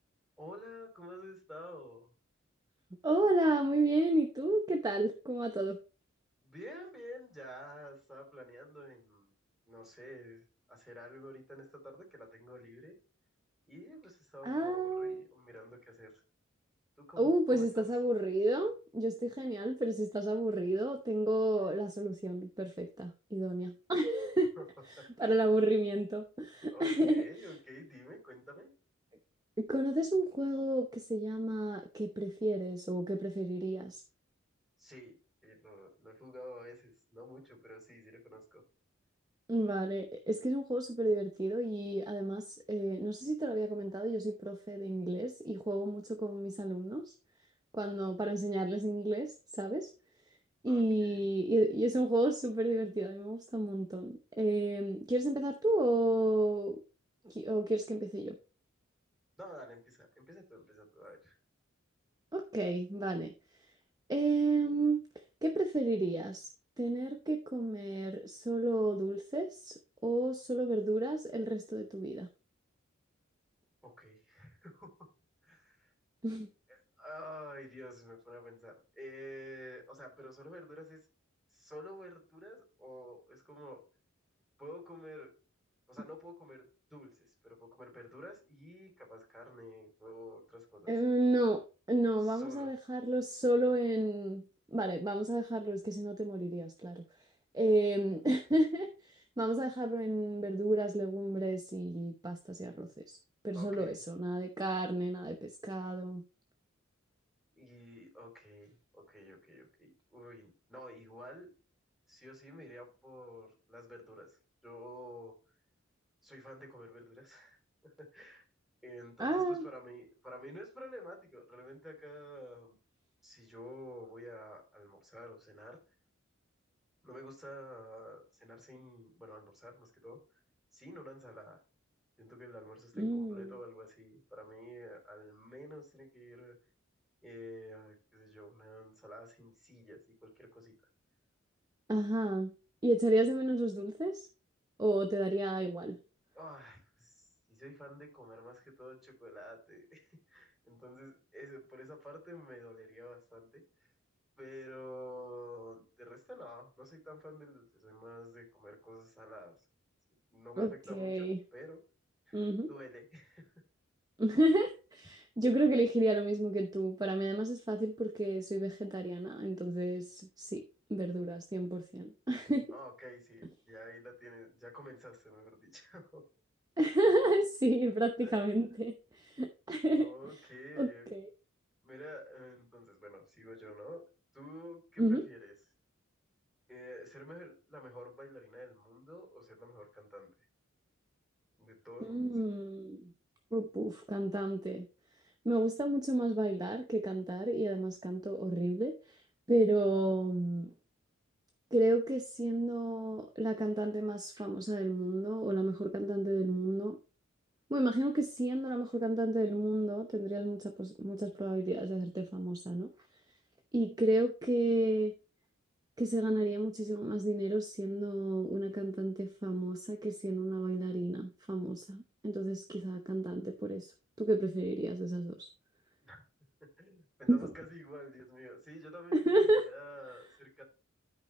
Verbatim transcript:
Hola, ¿cómo has estado? Hola, muy bien. ¿Y tú? ¿Qué tal? ¿Cómo va todo? Bien, bien, ya estaba planeando en, no sé, hacer algo ahorita en esta tarde que la tengo libre y pues estaba como Ah, aburrido mirando qué hacer. ¿Tú cómo, uh, pues cómo estás estás? aburrido. Yo estoy genial, pero si estás aburrido, tengo la solución perfecta, idónea, para el aburrimiento. Ok, ok, dime, cuéntame. ¿Conoces un juego que se llama ¿Qué prefieres o qué preferirías? Sí, eh, lo, lo he jugado a veces, no mucho, pero sí, sí lo conozco. Vale, es que es un juego súper divertido y además, eh, no sé si te lo había comentado, yo soy profe de inglés y juego mucho con mis alumnos cuando, para enseñarles inglés, ¿sabes? Ok. Y, y- y es un juego súper divertido, a mí me gusta un montón. Eh, ¿quieres empezar tú o, qui- o quieres que empiece yo? No, dale, empieza, empieza tú, empieza tú, a ver. Ok, vale. Em, ¿qué preferirías? ¿Tener que comer solo dulces o solo verduras el resto de tu vida? Ok. Ay, Dios, me pone a pensar. Eh, o sea, pero solo verduras es solo verduras o es como, puedo comer, o sea, no puedo comer dulces, pero puedo comer verduras y capaz carne o otras Eh, cosas. no, no, vamos a Solo. dejarlo solo en... Vale, vamos a dejarlo, es que si no te morirías, claro. Em, vamos a dejarlo en verduras, legumbres y pastas y arroces. Pero Ok. solo eso, nada de carne, nada de pescado. Y, ok, ok, ok, ok. Uy, no, igual, sí o sí me iría por las verduras. Yo soy fan de comer verduras. Entonces, pues Ah, para mí, para mí no es problemático. Realmente acá, si yo voy a almorzar o cenar, no me gusta cenar sin, bueno, almorzar más que todo, sin una ensalada. Siento que el almuerzo está incompleto mm, o algo así. Para mí, eh, al menos tiene que ir, eh, qué sé yo, una ensalada sencilla, así, cualquier cosita. ajá. ¿Y echarías de menos los dulces? ¿O te daría igual? Ay, pues, sí soy fan de comer más que todo chocolate. Entonces, ese- por esa parte me dolería bastante. Pero de resto no, no soy tan fan del dulce, soy más de comer cosas saladas. No me Ok. afecta mucho, pero Ujú. duele. Yo creo que elegiría lo mismo que tú. Para mí además es fácil porque soy vegetariana, entonces sí, verduras, cien por ciento. Ah, ok, sí, ya ahí la tienes, ya comenzaste, mejor dicho. Sí, prácticamente. Ok, Ok. mira, entonces, bueno, sigo yo, ¿no? ¿Tú qué Ujú. prefieres? Eh, ¿ser me- la mejor bailarina del mundo o ser la mejor cantante de todo el mundo? Mm. Uf, uf, cantante. Me gusta mucho más bailar que cantar y además canto horrible, pero mm, creo que siendo la cantante más famosa del mundo o la mejor cantante del mundo, bueno, imagino que siendo la mejor cantante del mundo tendrías muchas, pos- muchas probabilidades de hacerte famosa, ¿no? Y creo que, que se ganaría muchísimo más dinero siendo una cantante famosa que siendo una bailarina famosa. Entonces, quizá cantante por eso. ¿Tú qué preferirías de esas dos? Pensamos casi igual, Dios mío. Sí, yo también preferiría ser cantante.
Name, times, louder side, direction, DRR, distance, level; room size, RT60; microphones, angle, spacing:
voice 1, 0.4-2.1 6.4-9.3 9.7-12.9 13.7-16.2 17.0-17.8 24.6-24.7 25.0-25.4 26.7-28.7 34.8-35.2 35.4-38.6 50.7-51.3 59.4-61.4 73.8-75.1 75.4-75.9 76.7-81.1 81.5-83.8 84.6-85.3 85.9-86.6 86.9-90.9 92.2-92.7 103.5-104.0 107.6-111.5 112.1-115.4 116.2-118.4 118.8-122.8 123.2-125.8 127.0-130.2 130.7-131.6 132.2-136.6 137.2-140.7 146.3-153.6 154.4-159.5 160.3-161.8 162.3-163.5 172.7-176.2 178.2-178.4 180.0-181.1 181.8-184.0 184.3-185.5 186.7-190.3 191.6-192.3 226.0-226.2 226.8-230.6, equal, ahead, 0 dB, 3.5 m, -50 dB
voice 2, 3.0-5.8 14.4-15.2 17.2-24.5 25.2-27.2 29.6-34.0 39.5-47.1 47.7-49.3 49.6-49.9 50.6-56.8 57.2-58.3 62.3-63.3 64.1-65.0 65.4-66.5 66.8-69.7 70.0-72.3 76.2-76.5 90.9-91.6 91.9-94.4 94.7-97.0 97.5-98.9 99.4-102.9 103.4-106.2 119.2-119.7 133.0-133.5 141.9-142.5 142.8-144.3 144.8-146.0 160.6-161.4 162.3-162.7 164.2-170.6 170.9-172.6 176.8-180.1 180.8-181.3 185.0-185.2 192.0-193.1 193.5-194.8 195.4-198.9 199.5-200.7 201.7-207.0 207.7-212.9 213.7-215.1 216.0-223.9 224.2-225.5 227.3-227.5 229.1-229.6, right 1 dB, 20° right, 5 dB, 0.8 m, -32 dB
12.5 x 5.5 x 3.1 m, 0.33 s
head